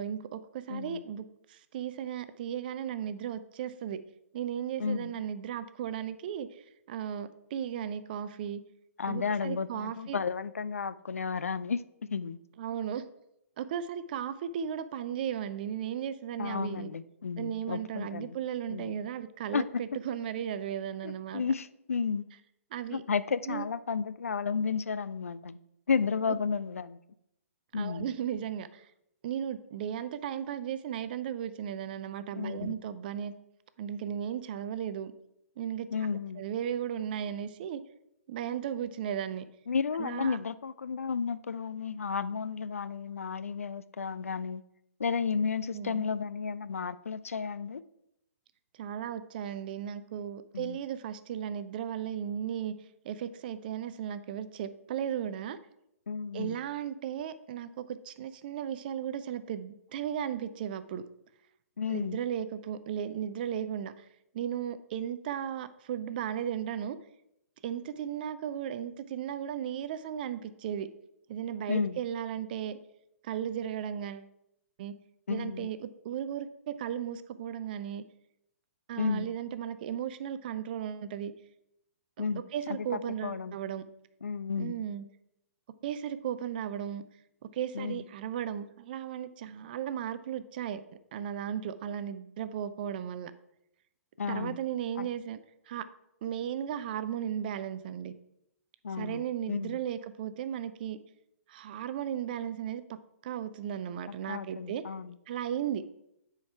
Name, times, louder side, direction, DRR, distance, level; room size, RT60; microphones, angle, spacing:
voice 1, 0.0-4.0 4.3-8.6 9.1-10.2 12.6-13.0 13.6-16.9 17.4-21.4 22.7-23.0 23.5-23.6 27.7-28.9 29.2-33.3 33.8-35.1 35.6-35.9 36.4-37.8 38.3-39.5 40.0-40.4 45.7-46.1 48.8-52.7 53.0-55.6 56.3-61.0 61.9-64.1 64.3-67.0 67.6-70.9 71.3-72.8 73.2-74.3 74.8-74.9 75.3-78.0 78.9-81.3 82.2-82.3 82.5-83.8 84.6-85.0 85.8-87.0 87.4-90.8 91.1-93.3 94.3-95.4 95.7-95.9 96.2-98.1 99.0-101.0 101.5-102.8 103.2-104.8 105.3-105.8, right 9 dB, 35° right, 13 dB, 0.5 m, -35 dB
voice 2, 0.7-1.0 4.8-5.1 9.0-12.4 16.4-18.4 18.7-19.0 19.5-19.8 21.0-22.2 22.9-25.6 25.9-27.0 27.7-28.1 32.4-32.7 35.9-36.4 39.7-44.6 45.0-47.8 50.5-50.8 56.1-56.6 61.8-62.2 71.7-72.0 75.3-75.7 79.0-79.3 82.2-82.4 82.7-83.6 84.2-84.8 87.7-88.0 94.2-94.6 95.0-95.1 98.8-99.2 99.5-99.8 104.1-105.2, left 5 dB, 65° left, 15 dB, 0.4 m, -32 dB
10.0 x 4.6 x 4.5 m, 0.82 s
figure-of-eight pair, 120°, 8 cm